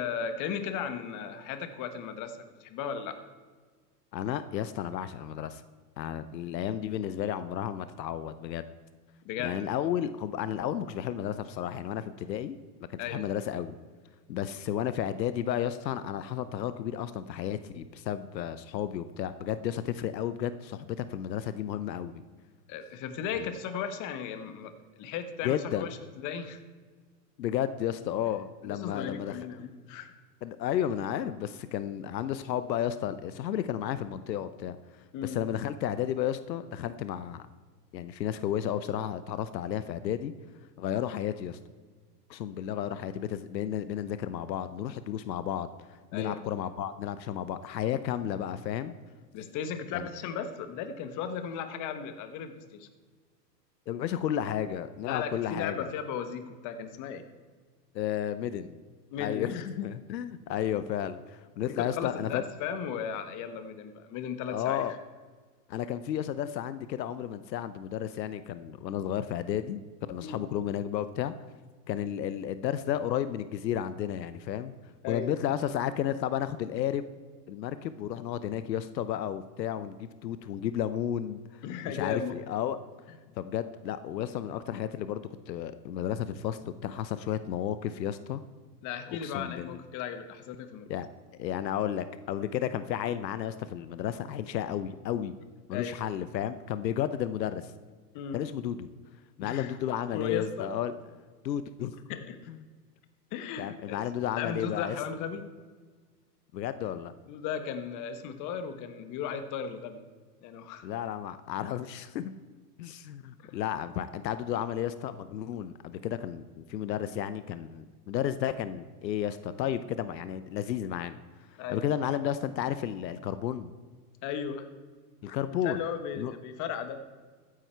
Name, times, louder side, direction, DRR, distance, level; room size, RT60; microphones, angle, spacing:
voice 1, 0.0-3.2 9.2-9.6 13.0-13.3 22.7-26.6 28.2-28.3 28.6-30.1 35.1-35.4 46.1-46.4 49.3-52.9 55.0-57.2 59.1-59.7 61.7-65.0 70.2-70.5 75.0-75.3 81.6-82.4 83.1-83.2 88.8-90.9 95.7-96.0 98.1-98.4 99.4-99.8 100.1-100.7 102.1-102.4 103.3-104.0 104.4-105.5 107.3-110.0 110.4-110.8 113.4-113.6 121.6-121.9 124.2-124.7 125.5-127.0, left 7 dB, 35° left, 9 dB, 1.2 m, -36 dB
voice 2, 4.1-5.6 6.0-8.7 9.4-12.6 13.1-13.7 14.3-22.2 23.4-23.5 25.4-25.9 27.4-29.4 30.4-34.8 35.2-37.5 37.9-40.3 40.8-41.6 42.3-45.7 46.1-48.9 49.9-50.1 53.9-55.9 57.9-58.8 59.2-62.4 64.5-65.0 65.7-69.8 70.1-71.3 71.9-74.7 75.1-77.1 77.5-82.8 83.4-88.4 89.1-89.8 90.9-91.1 91.4-95.4 95.7-97.7 98.3-98.9 99.4-100.9 101.4-102.0 102.5-102.6 103.6-104.9 106.5-107.1 110.8-112.3 112.8-121.2 121.7-123.7 125.2-125.8 126.2-126.3, left 10 dB, 85° left, 13 dB, 0.8 m, -32 dB
14.0 x 9.8 x 4.5 m, 1.5 s
hypercardioid pair, 125°, 49 cm